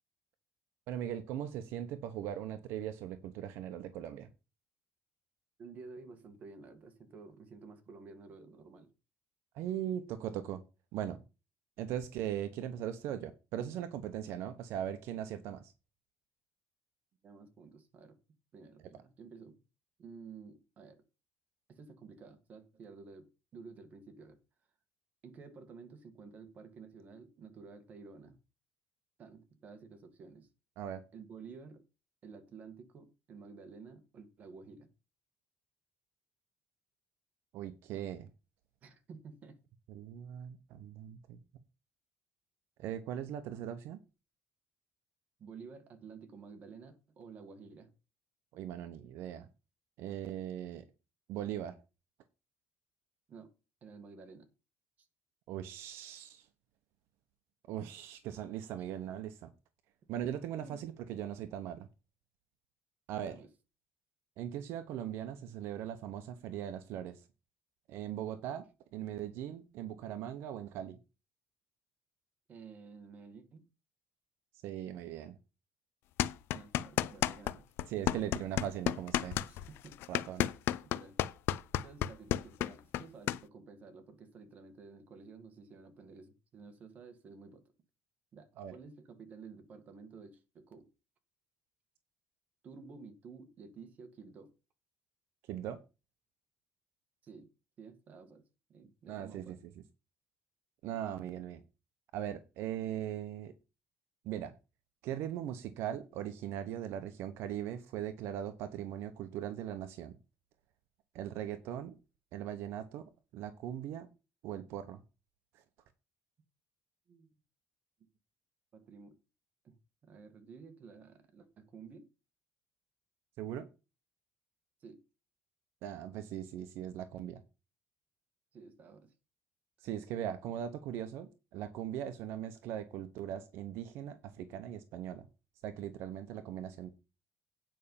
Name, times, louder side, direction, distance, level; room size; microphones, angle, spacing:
voice 1, 0.9-4.3 9.5-10.6 10.9-11.2 11.8-15.7 30.8-31.0 37.5-38.3 39.9-41.4 42.8-44.0 48.5-49.5 50.0-50.8 51.3-51.8 55.5-56.5 57.7-59.5 60.1-61.9 63.1-63.4 64.4-67.2 67.9-68.7 68.9-71.0 74.6-75.4 77.9-79.4 80.1-80.5 88.6-88.7 95.4-95.8 99.1-99.6 100.8-101.6 102.1-103.5 104.2-104.5 105.0-110.2 111.1-112.0 112.3-114.1 114.4-115.0 123.4-123.7 125.8-127.4 129.8-135.3 135.6-136.9, right 10 dB, 70° right, 1.0 m, -39 dB
voice 2, 5.6-8.9 17.2-18.2 18.5-19.6 20.0-21.0 21.7-24.4 25.2-28.4 29.2-30.5 31.1-31.8 32.2-34.9 38.8-39.6 45.4-47.9 53.3-53.5 53.8-54.5 55.0-55.1 58.8-58.9 60.6-60.8 63.2-63.5 72.5-73.6 76.5-77.6 79.4-80.0 80.8-81.2 81.7-87.6 88.3-90.9 92.6-94.5 97.2-97.5 97.8-98.4 98.7-99.6 117.1-117.3 118.7-119.2 119.6-119.8 120.0-122.1 124.8-125.0 128.5-129.1 129.8-129.9, right 5 dB, 40° right, 2.0 m, -52 dB
sound 1, 76.2-77.5 77.8-83.4, left 12 dB, 65° left, 0.6 m, -31 dB
9.3 x 5.5 x 7.2 m
cardioid pair, 155°, 4 cm